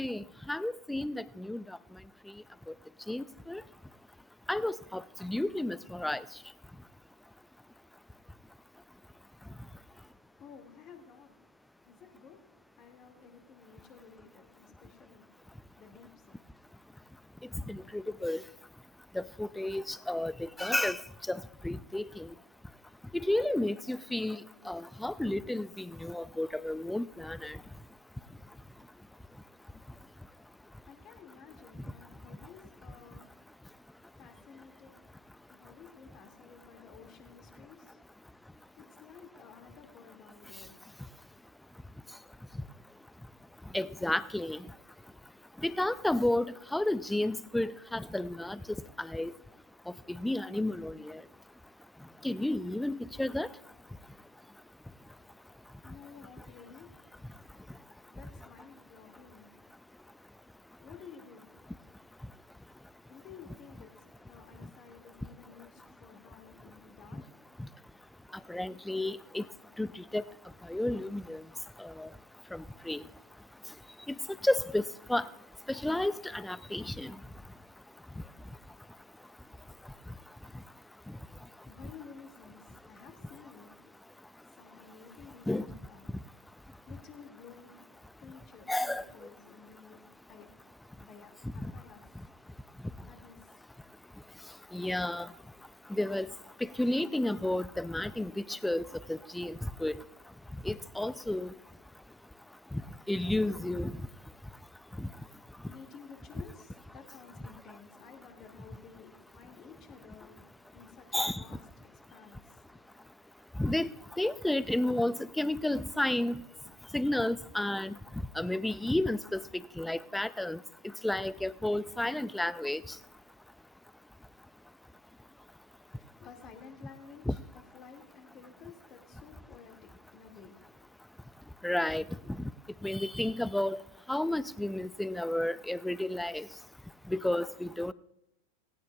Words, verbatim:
Hey, have you seen that new documentary about the James Bird? I was absolutely mesmerized. Oh, I have not. Is it good? I love anything nature related, especially the deep sea. It's incredible. The footage uh, they got is just breathtaking. It really makes you feel uh, how little we know about our own planet. I can imagine. I am always uh, fascinated, always been fascinated by the ocean mysteries. It's like uh, another world down there. Exactly. They talked about how the giant squid has the largest eyes of any animal on Earth. Can you even picture that? No, not really. That's mind boggling. What do you do? What do you think its uh, eyesight is even used for drawing in the dark? Apparently, it's to detect a bioluminescence uh, from prey. It's such a specif- specialized adaptation. Bioluminescence. I have seen some amazing videos of that. Little glowing creatures that glows underneath I, dia- Atlas. Atlas. Yeah, they were speculating about the mating rituals of the giant squid. It's also elusive. Mating rituals? That sounds intense. I wonder how they find each other in such a vast expanse. They think it involves chemical signs, signals, and uh, maybe even specific light patterns. It's like a whole silent language. A silent language of light and chemicals that's so poetic in a way. Right. It made me think about how much we miss in our everyday lives because we don't.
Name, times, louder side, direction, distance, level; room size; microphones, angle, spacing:
voice 1, 0.0-1.6 3.1-3.6 4.5-6.2 17.7-18.4 19.2-21.0 21.3-21.4 21.6-22.3 23.3-24.4 24.7-27.5 43.7-44.6 45.6-46.5 46.7-48.6 49.0-49.3 50.1-51.1 52.2-53.5 68.5-69.4 69.8-69.9 70.1-70.2 70.7-71.4 72.0-72.1 72.5-73.0 74.1-74.2 74.4-74.8 75.1-75.3 75.7-77.1 85.5-85.6 88.7-89.0 94.7-95.3 96.0-96.3 96.8-98.8 99.1-99.9 100.7-101.5 102.7-102.8 103.1-103.9 105.0-105.1 111.1-111.4 113.6-113.9 114.2-116.4 116.9-117.9 118.4-119.4 119.8-120.6 121.0-122.8 127.3-127.4 131.6-132.0 132.8-133.8 134.1-136.4 137.1-137.9, left 1 dB, 5° left, 0.4 m, -31 dB
voice 2, 10.3-11.3 11.8-12.4 12.8-15.3 15.8-16.4 30.9-33.3 34.2-35.0 35.5-38.0 38.8-40.8 55.8-56.9 58.1-59.5 60.8-61.5 63.1-63.9 64.3-67.2 81.7-83.8 84.5-86.1 86.9-87.7 88.2-90.0 90.3-90.5 90.9-92.0 93.1-93.5 105.1-110.4 110.7-112.8 126.2-130.6, left 6 dB, 30° left, 2.2 m, -53 dB
19.0 x 17.0 x 2.4 m
figure-of-eight pair, 90°, 0 cm